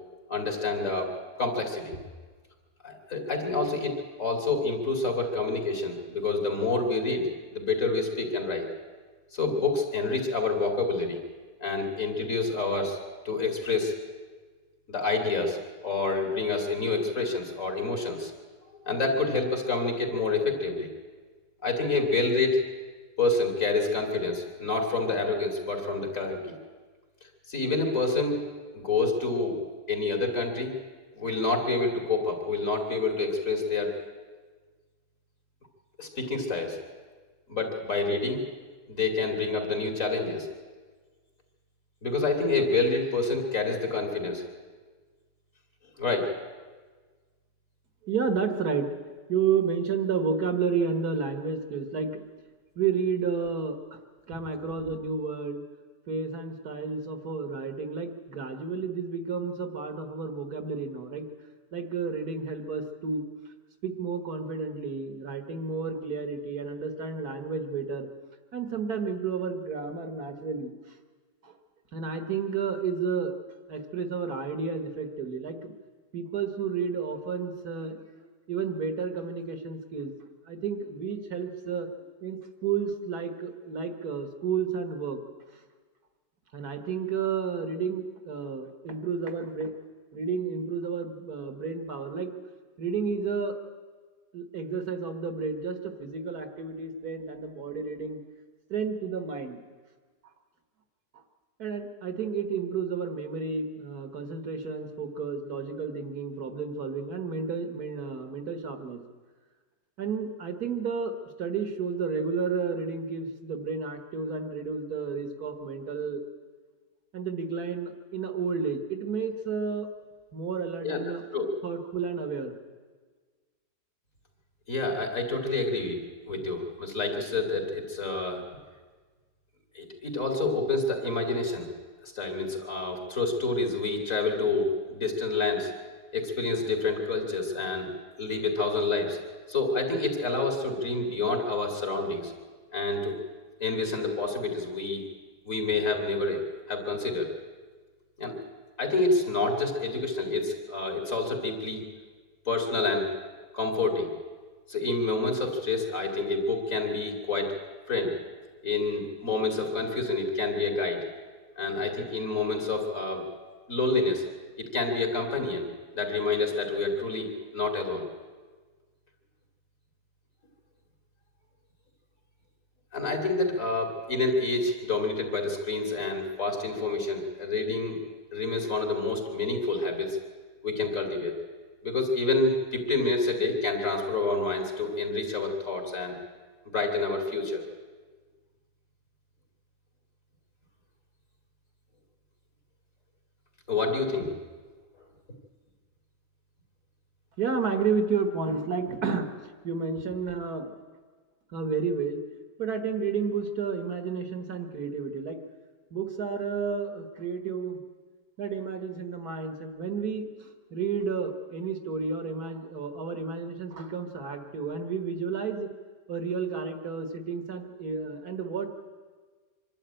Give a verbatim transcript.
understand the complexity. I, I think also it also improves our communication because the more we read, the better we speak and write. So books enrich our vocabulary and introduce us to express the ideas or bring us new expressions or emotions, and that could help us communicate more effectively. I think a well-read person carries confidence not from the arrogance but from the clarity. See, even a person goes to any other country will not be able to cope up, will not be able to express their speaking styles. But by reading, they can bring up the new challenges. Because I think a well-read person carries the confidence, right? Yeah, that's right. You mentioned the vocabulary and the language skills. Like we read, uh, come across a new word, face and styles of uh, writing. Like gradually, this becomes a part of our vocabulary now. Like like uh, reading help us to speak more confidently, writing more clarity, and understand language better, and sometimes improve our grammar naturally. And I think uh, is uh, express our ideas effectively. Like people who read often uh, even better communication skills, I think, which helps uh, in schools, like like uh, schools and work. And I think uh, reading uh, improves our brain reading improves our uh, brain power. Like reading is a exercise of the brain, just a physical activity strength and the body reading strength to the mind. And I think it improves our memory, uh, concentrations, focus, logical thinking, problem solving, and mental men, uh, mental sharpness. And I think the study shows the regular uh, reading keeps the brain active and reduce the risk of mental and the decline in the old age. It makes uh, more alert Yeah, and uh, that's true. thoughtful and aware. Yeah, I, I totally agree with you. It's like you said that it's uh, it, it also opens the imagination style. Means uh, through stories we travel to distant lands, experience different cultures, and live a thousand lives. So I think it allows us to dream beyond our surroundings and to envision the possibilities we we may have never have considered. And I think it's not just educational; it's uh, it's also deeply personal and comforting. So in moments of stress, I think a book can be quite friend. In moments of confusion, it can be a guide, and I think in moments of uh, loneliness, it can be a companion that reminds us that we are truly not alone. And I think that uh, in an age dominated by the screens and fast information, reading remains one of the most meaningful habits we can cultivate. Because even fifteen minutes a day can transform our minds to enrich our thoughts and brighten our future. What do you think? Yeah, I'm agree with your points. Like you mentioned uh, uh, very well. But I think reading boosts uh, imaginations and creativity. Like books are uh, creative that imagines in the minds, and when we read uh, any story or imag- uh, our imaginations becomes active, and we visualize a real character, settings, and uh, and what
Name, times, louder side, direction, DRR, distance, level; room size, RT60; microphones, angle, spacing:
voice 1, 0.3-1.1 1.4-2.0 2.8-8.7 9.3-11.2 11.6-13.0 13.2-13.9 14.9-15.6 15.8-18.3 18.7-20.9 21.6-22.6 23.2-26.5 27.5-28.4 28.7-29.6 29.9-30.7 31.2-34.0 36.0-36.8 37.5-38.4 38.9-40.5 42.0-44.5 46.0-46.3 120.8-121.0 121.3-121.5 124.7-128.4 129.7-131.7 132.0-135.7 136.1-137.9 138.2-139.2 139.5-142.3 142.7-143.2 143.6-145.0 145.4-147.3 148.2-148.4 148.8-151.8 152.4-153.1 153.5-154.1 154.7-157.6 157.9-158.2 158.6-161.0 161.6-163.2 163.7-164.2 164.6-168.0 172.9-178.0 178.3-180.2 180.6-181.4 181.8-186.2 186.7-187.7 193.7-194.3, left 3 dB, 50° left, 3 dB, 3.1 m, -28 dB
voice 2, 48.0-48.9 49.3-52.2 52.8-54.0 54.3-55.6 56.1-61.3 61.7-63.3 63.8-68.1 68.5-70.7 71.4-71.5 71.9-73.3 73.7-75.7 76.1-80.1 80.5-85.2 86.5-89.7 90.1-92.3 92.8-93.6 94.3-98.2 98.7-99.6 101.6-109.0 110.0-111.1 111.4-116.2 117.1-119.9 120.3-121.2 121.6-122.5 197.4-200.7 201.5-202.2 202.6-205.4 205.9-207.8 208.4-215.7 216.1-218.7, right 5 dB, 65° right, 7 dB, 1.9 m, -31 dB
25.0 x 12.5 x 8.9 m, 1.4 s
omnidirectional pair, 1.8 m